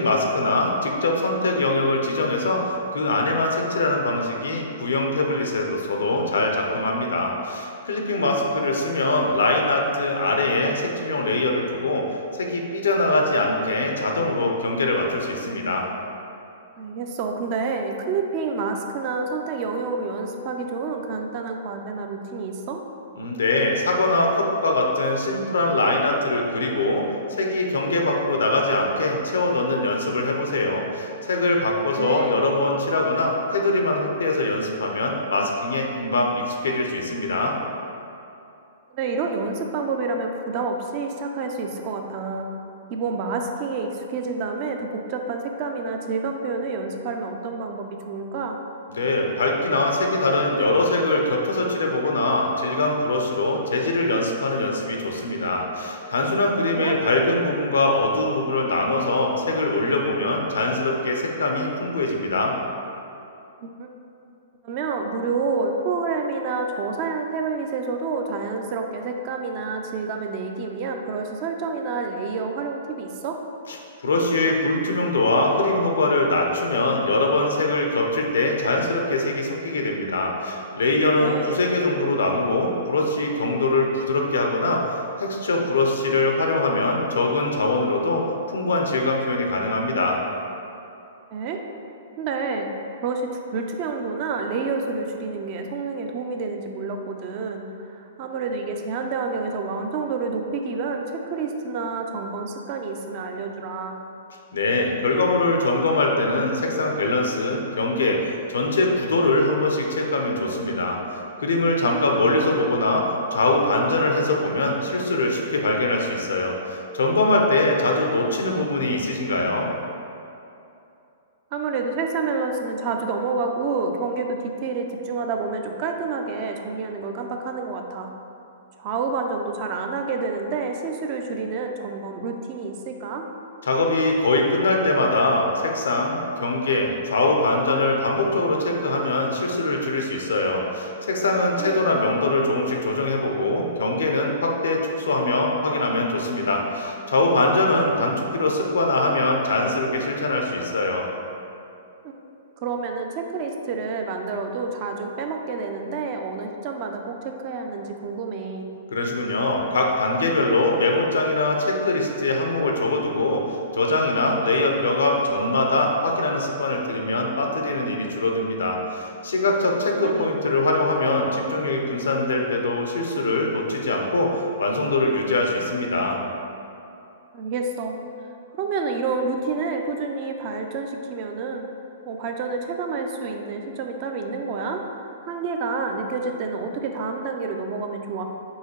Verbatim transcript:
마스크나 직접 선택 영역을 지정해서 그 안에만 색칠하는 방식이 구형 태블릿에서도 잘 작동합니다. 클리핑 마스크를 쓰면 라인 아트 아래에 색칠용 레이어를 두고 색이 삐져나가지 않게 자동으로 경계를 맞출 수 있습니다. 알겠어. 근데 클리핑 마스크나 선택 영역으로 연습하기 좋은 간단한 관대나 루틴이 있어? 음, 네, 사과나 컵과 같은 심플한 라인 아트를 그리고 색이 경계 밖으로 나가지 않게 채워 넣는 연습을 해보세요. 색을 바꿔서 여러 번 칠하거나 테두리만 확대해서 연습하면 마스킹에 금방 익숙해질 수 있습니다. 근데 이런 연습 방법이라면 부담 없이 시작할 수 있을 것 같아. 기본 마스킹에 익숙해진 다음에 더 복잡한 색감이나 질감 표현을 연습하려면 어떤 방법이 좋을까? 네, 밝기나 색이 다른 여러 색을 곁에서 칠해보거나 질감 브러쉬로 재질을 연습하는 연습이 좋습니다. 단순한 그림의 밝은 부분과 어두운 부분을 나눠서 색을 올려보면 자연스럽게 색감이 풍부해집니다. 음, 그러면 무료 프로그램이나 저사양 태블릿에서도 자연스럽게 색감이나 질감을 내기 위한 브러쉬 설정이나 레이어 활용 팁이 있어? 브러쉬의 불투명도와 흐림 효과를 낮추면 여러 번 색을 겹칠 때 자연스럽게 색이 섞이게 됩니다. 레이어는 네. 두세 개 정도로 나누고 브러쉬 경도를 부드럽게 하거나 텍스처 브러쉬를 활용하면 적은 자원으로도 풍부한 질감 표현이 가능합니다. 에? 근데 브러쉬 투- 불투명도나 레이어 수를 줄이는 게 성능에 도움이 되는지 몰랐거든. 아무래도 이게 제한된 환경에서 완성도를 높이기 위한 체크리스트나 점검 습관이 있으면 알려주라. 네, 결과물을 점검할 때는 색상 밸런스, 경계, 전체 구도를 한 번씩 체크하면 좋습니다. 그림을 잠깐 멀리서 보거나 좌우 반전을 해서 보면 실수를 쉽게 발견할 수 있어요. 점검할 때 자주 놓치는 부분이 있으신가요? 아무래도 색상 밸런스는 자주 넘어가고 경계도 디테일에 집중하다 보면 좀 깔끔하게 정리하는 걸 깜빡하는 것 같아. 좌우 반전도 잘 안 하게 되는데 실수를 줄이는 점검 루틴이 있을까? 작업이 거의 끝날 때마다 색상, 경계, 좌우 반전을 반복적으로 체크하면 실수를 줄일 수 있어요. 색상은 채도나 명도를 조금씩 조정해보고 경계는 확대, 축소하며 확인하면 좋습니다. 좌우 반전은 단축키로 습관화하면 자연스럽게 실천할 수 있어요. 그러면은 체크리스트를 만들어도 자주 빼먹게 되는데 어느 시점마다 꼭 체크해야 하는지 궁금해. 그러시군요. 각 단계별로 메모장이나 체크리스트에 항목을 적어두고 저장이나 레이아웃 벽화 전마다 확인하는 습관을 들이면 빠뜨리는 일이 줄어듭니다. 시각적 체크 포인트를 활용하면 집중력이 분산될 때도 실수를 놓치지 않고 완성도를 유지할 수 있습니다. 알겠어. 그러면은 이런 루틴을 꾸준히 발전시키면은 어, 발전을 체감할 수 있는 시점이 따로 있는 거야? 한계가 느껴질 때는 어떻게 다음 단계로 넘어가면 좋아?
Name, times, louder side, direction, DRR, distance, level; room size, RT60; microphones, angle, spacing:
voice 1, 0.0-2.6 2.9-12.1 12.3-15.9 23.2-37.6 48.9-62.6 73.7-73.8 74.0-84.8 85.2-90.2 104.5-108.2 108.5-111.0 111.4-119.7 133.7-151.1 158.9-174.3 174.6-176.2, left 2 dB, 90° left, 1 dB, 0.6 m, -22 dB
voice 2, 16.8-22.8 31.9-32.4 38.9-42.5 42.9-48.6 56.8-57.1 63.6-63.9 64.6-73.4 81.2-81.6 91.3-91.7 92.2-92.7 93.0-104.0 111.8-112.1 121.5-128.1 128.8-133.3 141.6-141.9 152.0-152.2 152.6-158.7 170.0-170.3 177.3-178.0 178.5-181.7 182.0-184.8 185.2-188.2, right 4 dB, 45° right, 4 dB, 0.4 m, -28 dB
5.5 x 2.7 x 2.9 m, 2.7 s
hypercardioid pair, 140°, 0 cm